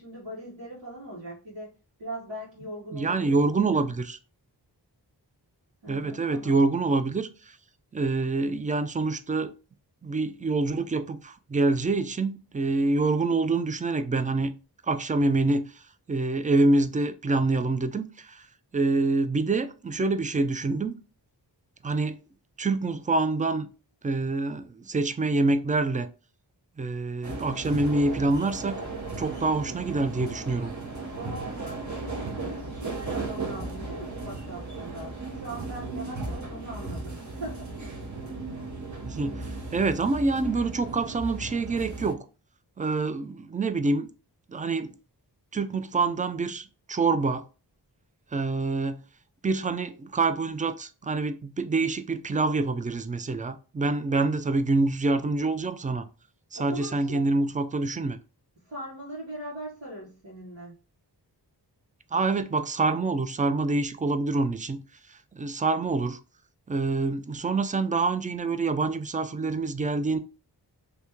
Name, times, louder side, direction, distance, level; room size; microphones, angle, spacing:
voice 1, 0.0-1.7 2.0-3.9 5.8-6.6 31.1-37.7 56.5-57.3 58.6-60.8, right 1 dB, 85° right, 1.3 m, -40 dB
voice 2, 2.9-4.2 5.9-7.6 7.9-9.5 10.0-14.5 14.9-15.8 16.1-18.5 18.7-21.0 21.8-22.2 22.6-23.7 24.0-26.1 26.8-28.8 29.2-30.7 39.0-39.5 39.7-42.2 42.8-44.1 44.5-44.9 45.5-47.4 48.3-49.0 49.4-56.1 56.5-58.2 62.1-64.8 65.1-66.2 66.7-70.2, right 3 dB, 20° right, 0.3 m, -26 dB
sound 1, 27.2-42.1, right 3 dB, 45° right, 1.0 m, -36 dB
3.0 x 2.7 x 3.4 m
wide cardioid pair, 50°, 43 cm